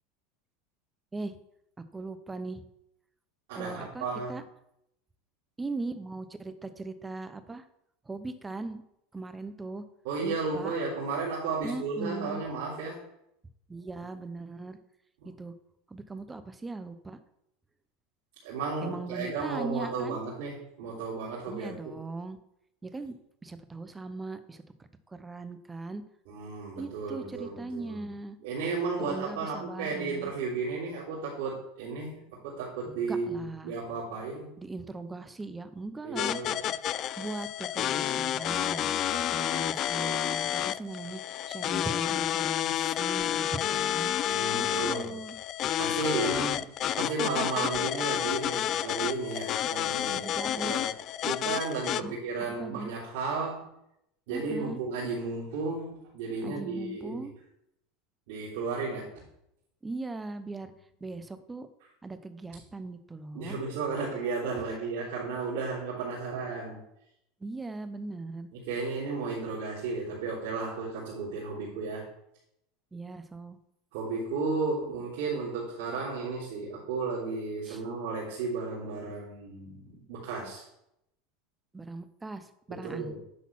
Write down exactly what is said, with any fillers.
Eh, aku lupa nih. Eh, apa kita ini mau cerita-cerita apa hobi kan kemarin tuh Oh iya lupa. lupa ya, kemarin aku habis pulsa soalnya, Mm-mm. maaf ya. Iya bener gitu. Hobi kamu tuh apa sih ya lupa? Emang Emang Kak belum Ega mau ditanya mau tahu kan? banget nih, mau tahu banget hobi Iya aku. dong. Ya kan siapa tahu sama bisa tuker-tukeran kan? Hmm, Itu betul betul betul. ceritanya. Ini emang Atau buat enggak apa bisa aku kayak di bareng. interview gini nih, aku takut ini, aku takut di Enggak lah, diapa-apain. diinterogasi ya. Enggak lah ya. Iya. Buat tukar pikiran, buat apa sih namanya? Sharing-sharing informasi gitu kan. Gitu. Oh, makasih emang makasih malam-malam ini lagi lagi ini ya, lagi Lagi gabut. bukan lagi kepikiran Apa nih? banyak hal. Jadi Heeh. mumpung aji mumpung jadinya Aji di ini mumpung. dikeluarin ya. Iya, biar besok tuh ada kegiatan gitu loh. Ya besok ada kegiatan lagi ya karena udah nggak penasaran. Iya, bener. Ini kayaknya ini mau interogasi deh, tapi oke lah aku akan sebutin hobiku ya. Iya, so. Hobiku mungkin untuk sekarang ini sih, aku lagi senang koleksi barang-barang bekas. Barang bekas, barang an Betul.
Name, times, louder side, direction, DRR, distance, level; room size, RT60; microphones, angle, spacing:
voice 1, 1.9-2.6 3.6-4.4 5.6-7.6 8.1-8.8 9.1-9.8 10.2-10.7 11.6-12.4 13.7-14.8 15.4-15.5 15.9-17.2 18.8-20.2 21.5-22.4 22.8-23.1 23.4-24.6 25.1-26.0 26.8-28.4 29.0-30.3 32.8-33.7 34.6-36.4 37.2-44.1 44.5-45.4 46.1-46.7 50.1-50.7 52.0-52.1 52.6-52.9 54.3-54.8 56.4-57.3 59.8-60.7 61.0-61.7 62.0-63.6 67.4-68.5 72.9-73.6 77.7-77.8 81.7-83.2, right 3 dB, 10° right, 11 dB, 0.8 m, -39 dB
voice 2, 3.5-4.4 10.0-13.0 18.4-21.9 26.3-28.0 28.4-34.5 36.0-36.7 39.1-39.4 44.3-45.1 45.8-46.6 47.0-50.2 50.6-50.9 51.2-53.7 54.3-57.2 58.3-59.2 63.3-66.8 68.5-72.1 73.9-80.7 82.7-83.2, right 4 dB, 75° right, -9 dB, 3.4 m, -34 dB
sound 1, 36.2-52.0, left 11 dB, 40° left, 0.3 m, -30 dB
10.0 x 4.1 x 6.1 m, 0.79 s
supercardioid pair, 130°, 0 cm